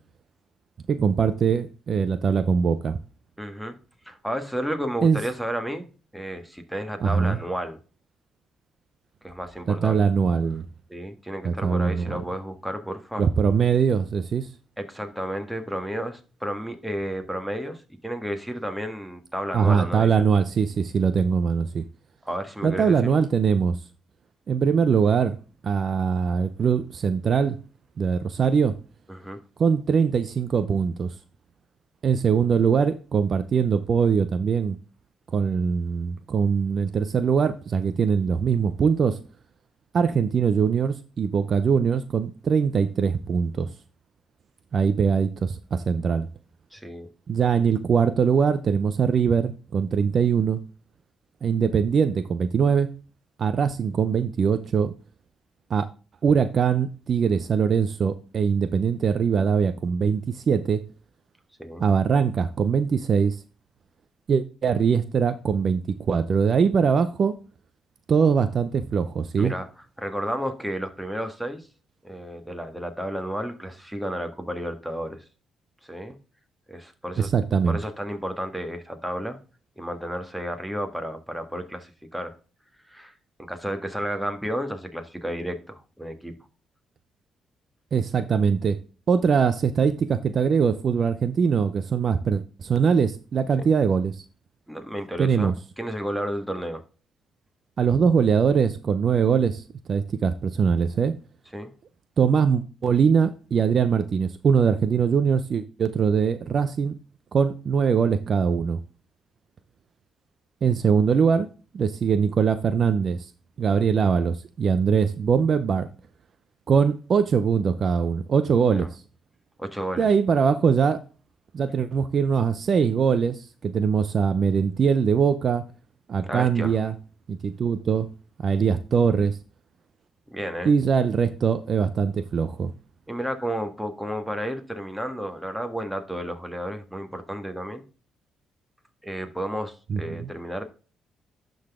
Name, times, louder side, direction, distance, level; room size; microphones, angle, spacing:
voice 1, 0.9-3.0 5.0-5.2 7.0-7.4 9.7-10.6 11.4-12.1 13.2-14.5 19.5-21.8 22.6-23.8 24.5-25.4 25.6-27.6 28.0-28.7 29.6-31.1 32.0-34.8 35.3-39.2 39.9-43.7 44.7-46.3 47.3-50.6 51.4-52.9 53.4-54.9 55.7-55.9 56.2-60.8 61.8-63.4 64.3-67.3 68.1-69.5 77.2-77.8 87.9-88.8 89.1-94.2 95.2-95.5 97.8-99.6 99.9-101.1 102.2-106.9 107.3-108.8 110.6-111.5 111.7-113.3 113.6-115.9 116.7-118.9 120.0-121.0 121.5-125.6 126.1-126.9 127.3-128.1 128.4-129.4 130.6-132.7 139.9-140.3, right 6 dB, 50° right, 0.6 m, -22 dB
voice 2, 3.4-3.8 4.0-7.8 9.2-10.0 10.9-13.2 14.8-20.1 22.2-23.1 29.1-29.4 46.7-47.1 61.6-61.8 69.4-69.7 70.0-71.7 72.0-75.2 75.8-76.1 76.7-77.3 77.7-79.4 79.8-82.3 82.9-83.1 83.5-86.3 93.6-93.7 94.7-96.8 101.5-101.7 118.7-118.9 119.6-120.1 126.2-126.7 130.3-130.7 133.1-137.8 139.0-140.6, equal, 5° right, 1.5 m, -32 dB
11.5 x 4.0 x 3.6 m
cardioid pair, 90°, 0 cm